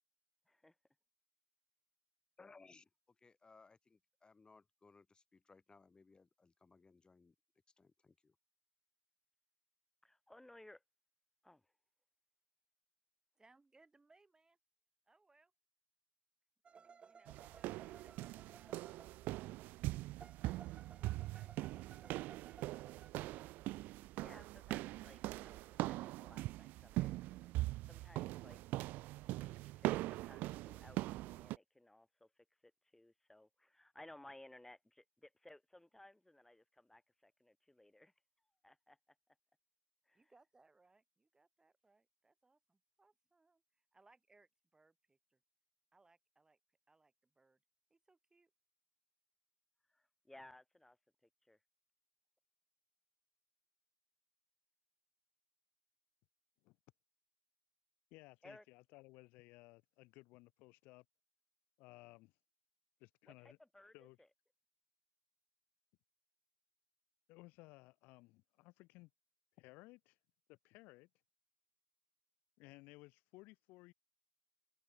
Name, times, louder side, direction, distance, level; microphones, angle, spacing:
voice 1, 2.4-7.4 7.8-8.4, left 4 dB, 30° left, 3.5 m, -64 dB
voice 2, 10.0-10.8 11.4-11.7 24.2-28.6 29.3-39.2 40.0-40.3 49.9-51.0 51.2-51.6 58.4-58.7 63.3-64.3, left 1 dB, 10° left, 5.4 m, -61 dB
voice 3, 13.4-14.6 15.1-15.5 22.0-22.2 40.1-45.4 45.9-46.6 46.9-47.6 47.9-48.5, right 3 dB, 25° right, 5.7 m, -71 dB
Embellishments on Tar - Right most string pair, 16.6-19.6 20.2-23.1, right 6 dB, 40° right, 0.7 m, -61 dB
sound 1, 17.3-31.6, right 18 dB, 85° right, 0.5 m, -42 dB
voice 4, 58.1-61.1 61.8-62.3 63.0-63.6 63.9-64.2 67.3-69.1 69.6-70.2 70.5-71.1 72.6-73.9, left 22 dB, 90° left, 1.9 m, -59 dB
supercardioid pair, 70°, 3 cm